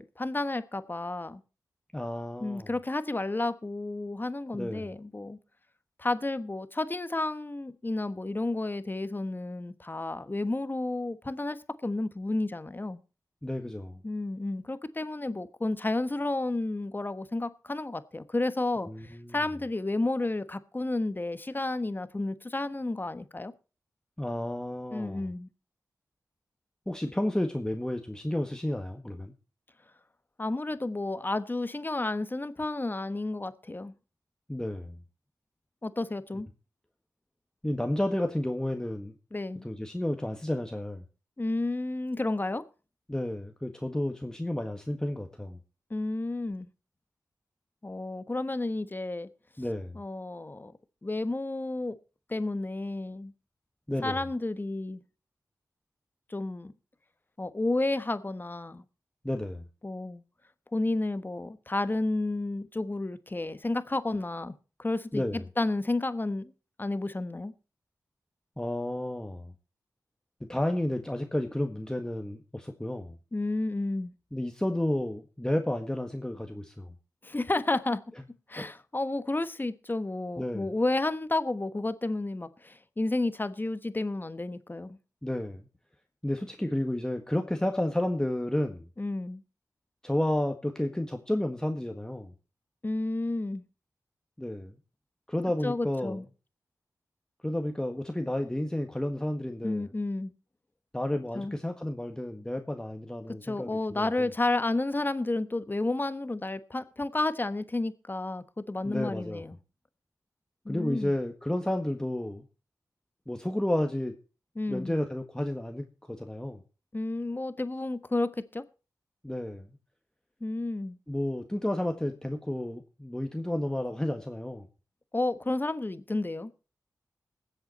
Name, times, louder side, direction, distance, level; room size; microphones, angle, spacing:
voice 1, 0.0-1.4 2.4-5.4 6.0-13.0 14.0-23.5 24.9-25.5 30.4-33.9 35.8-36.5 39.3-39.6 41.4-42.6 45.9-46.7 47.8-49.3 49.9-50.7 51.0-52.0 52.3-53.3 54.0-55.0 56.3-56.7 57.4-58.8 59.8-60.2 60.7-64.5 64.8-66.5 66.8-67.5 73.3-74.1 77.2-78.0 78.5-85.0 89.0-89.4 92.8-93.6 95.6-96.2 99.6-100.3 101.3-101.6 103.3-109.6 110.6-111.1 114.6-115.0 116.9-118.6 120.4-121.0 125.1-126.5, left 2 dB, 30° left, 1.2 m, -31 dB
voice 2, 1.9-2.7 4.5-4.9 13.4-14.0 18.8-19.4 24.2-25.3 26.9-29.3 34.5-35.0 37.6-39.1 39.6-41.0 43.1-45.6 49.6-50.0 53.9-54.2 59.2-59.7 65.1-65.4 68.6-69.5 70.4-73.2 74.3-76.9 78.6-78.7 80.4-80.7 85.2-85.7 86.2-88.9 90.0-92.3 94.4-94.8 95.3-96.2 97.4-99.9 100.9-104.3 108.8-109.4 110.7-112.4 113.3-114.2 114.7-116.6 119.2-119.7 121.1-124.7, left 1 dB, 10° left, 1.6 m, -31 dB
20.0 x 8.0 x 4.2 m
cardioid pair, 45°, 7 cm